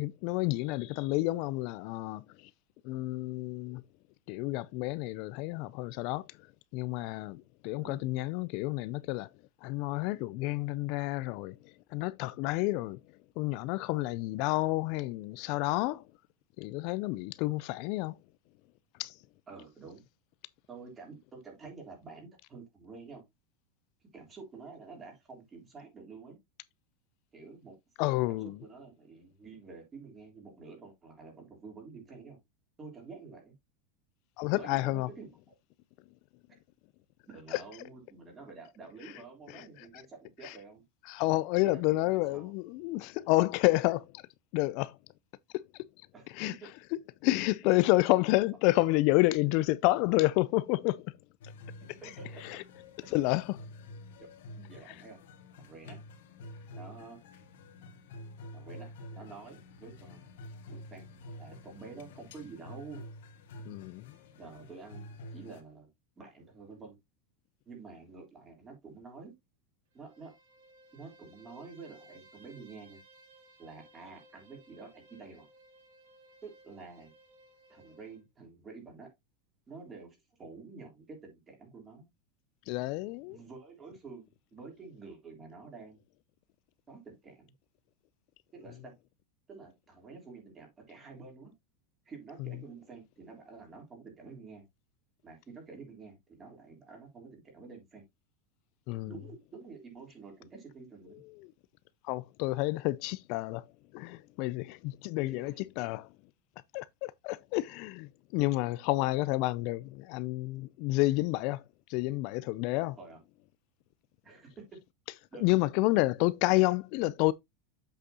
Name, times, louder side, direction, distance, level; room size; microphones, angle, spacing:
voice 1, 0.0-2.2 2.8-3.8 4.3-6.2 6.7-9.3 9.6-11.5 11.9-13.0 13.4-16.0 16.6-18.1 19.0-19.1 28.0-28.6 34.4-35.1 37.5-37.6 39.5-39.9 40.4-40.6 41.1-44.1 44.5-45.0 46.3-46.5 47.2-51.1 52.4-52.6 53.1-53.6 63.7-64.2 82.7-83.4 98.9-99.2 101.4-101.5 102.0-103.6 103.9-106.1 106.7-111.6 111.9-113.0 115.4-117.3, left 20 dB, 50° left, 0.4 m, -29 dB
voice 2, 19.5-20.0 20.7-23.2 24.1-26.4 27.3-27.7 28.0-32.4 32.8-33.5 34.5-35.4 36.5-36.6 37.3-40.8 41.6-42.5 46.1-46.7 47.8-48.0 48.3-48.4 52.0-52.6 54.6-55.2 55.6-56.0 56.7-57.2 58.5-60.3 60.7-61.1 61.3-63.0 64.3-65.9 66.2-67.0 67.7-69.3 69.9-70.3 70.9-73.0 73.6-75.5 76.4-77.1 77.7-79.1 79.7-82.0 83.3-86.0 86.9-87.5 88.5-88.9 89.5-91.5 92.1-94.6 95.2-98.0 99.1-101.2 105.3-105.5 113.0-113.2 114.2-114.5 115.3-115.5 116.5-116.6, right 4 dB, 20° right, 3.4 m, -49 dB
sound 1, 51.4-65.6, left 1 dB, 80° left, 1.8 m, -48 dB
Bowed string instrument, 69.9-78.2, right 1 dB, 80° right, 2.4 m, -59 dB
7.8 x 6.3 x 2.8 m
supercardioid pair, 155°, 0 cm